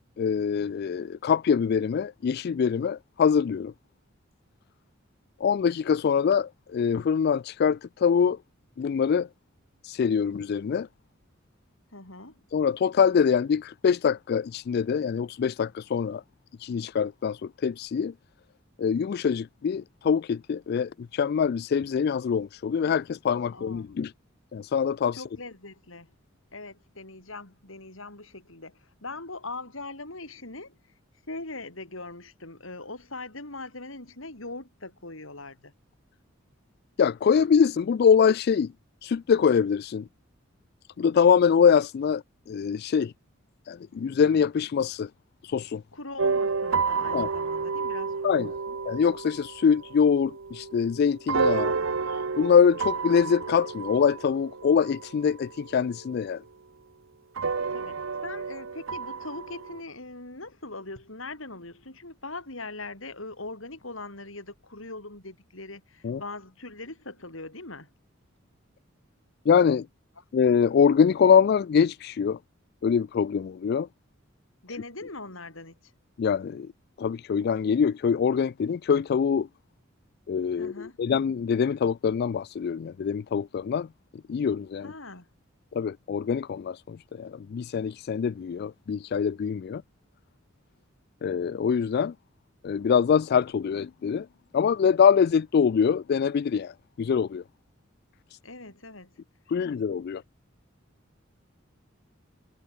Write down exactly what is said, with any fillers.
Eee, kapya biberimi, yeşil biberimi hazırlıyorum. on dakika sonra da eee, fırından çıkartıp tavuğu bunları seriyorum üzerine. Hı hı. Sonra totalde de yani bir kırk beş dakika içinde de yani otuz beş dakika sonra ikinci çıkardıktan sonra tepsiyi e, yumuşacık bir tavuk eti ve mükemmel bir sebze yemeği hazır olmuş oluyor ve herkes parmaklarını Oo, yiyor. Yani sana da tavsiye çok ederim. lezzetli. Evet, deneyeceğim. Deneyeceğim bu şekilde. Ben bu avcarlama işini şeyle de görmüştüm. Ee, o saydığım malzemenin içine yoğurt da koyuyorlardı. Ya koyabilirsin. Burada olay şey, süt de koyabilirsin. Burada tamamen olay aslında e, şey, yani üzerine yapışması sosun. Kuru olmasın da aynı Ha, zamanda değil mi? Biraz sulu aynen. olsun. Yani yoksa işte süt, yoğurt, işte zeytinyağı. Bunlar öyle çok bir lezzet katmıyor. Olay tavuk, olay etinde, etin kendisinde yani. Tabii. Sen e, peki bu tavuk etini e, nasıl alıyorsun? Nereden alıyorsun? Çünkü bazı yerlerde e, organik olanları ya da kuru yolum dedikleri Hı. bazı türleri satılıyor, değil mi? Yani e, organik olanlar geç pişiyor. Öyle bir problem oluyor. Çünkü Denedin mi onlardan hiç? yani tabii köyden geliyor. Köy organik dediğin köy tavuğu, e, Hı hı. dedem dedemin tavuklarından bahsediyorum yani. Dedemin tavuklarından yiyoruz yani. Ha, Tabii organik onlar sonuçta yani. Bir sene iki senede büyüyor. Bir iki ayda büyümüyor. E, o yüzden e, biraz daha sert oluyor etleri. Ama le- daha lezzetli oluyor. Denebilir yani. Güzel oluyor. evet evet. Suyu güzel oluyor.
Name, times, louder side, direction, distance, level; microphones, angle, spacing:
voice 1, 0.2-3.7 5.4-8.4 8.8-9.3 9.8-10.9 12.5-16.2 16.6-18.1 18.8-24.1 24.5-25.2 37.0-38.7 39.0-40.1 41.0-42.2 42.5-43.1 43.7-45.1 45.4-45.8 47.1-47.3 48.2-48.5 48.9-51.7 52.1-56.4 66.0-66.2 69.5-69.9 70.3-72.4 72.8-73.9 76.2-76.7 77.0-79.5 80.3-83.9 84.3-84.9 85.7-89.8 91.2-92.1 92.6-94.3 94.5-97.4 98.3-98.4 99.5-100.2, left 6 dB, 55° left, 0.3 m, -24 dB
voice 2, 11.9-12.4 23.5-23.9 25.1-26.1 26.5-30.7 31.3-35.7 45.9-48.8 57.7-67.9 74.6-75.9 80.6-81.0 84.8-85.3 98.4-99.2, left 2 dB, 85° left, 7.7 m, -41 dB
sound 1, 46.2-56.2 57.4-59.8, right 5 dB, 80° right, 0.9 m, -31 dB
head